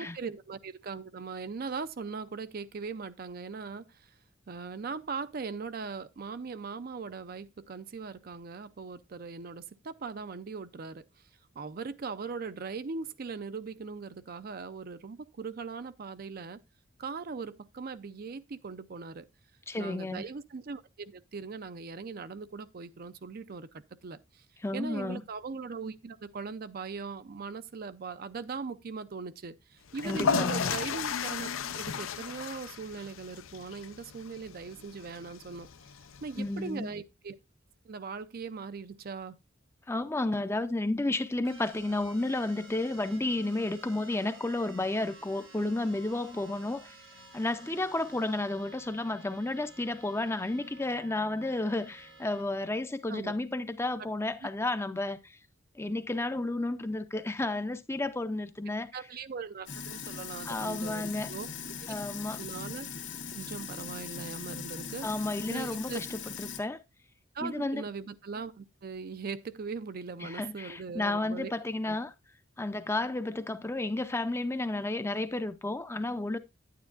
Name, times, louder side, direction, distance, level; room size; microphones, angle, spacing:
voice 1, 0.0-4.1 4.5-11.0 11.6-16.6 17.0-19.3 19.8-24.4 24.7-35.7 36.2-37.4 37.8-39.4 53.1-53.3 54.4-54.5 58.9-61.5 61.8-62.0 62.3-62.9 63.3-65.1 65.5-66.0 67.3-71.5 71.8-72.0, right 4 dB, 50° right, 0.5 m, -40 dB
voice 2, 19.7-20.2 24.6-25.2 30.0-30.7 36.4-36.9 39.9-47.0 47.3-55.4 55.8-58.9 60.5-61.3 61.9-62.4 65.0-66.8 67.4-67.8 70.2-72.1 72.6-76.4, left 2 dB, 15° left, 0.5 m, -32 dB
sound 1, 29.9-36.7, left 6 dB, 85° left, 0.6 m, -34 dB
sound 2, 41.4-52.4, right 3 dB, 90° right, 5.3 m, -52 dB
Sink (filling or washing), 59.7-66.6, left 6 dB, 65° left, 1.4 m, -40 dB
9.7 x 9.4 x 2.5 m
head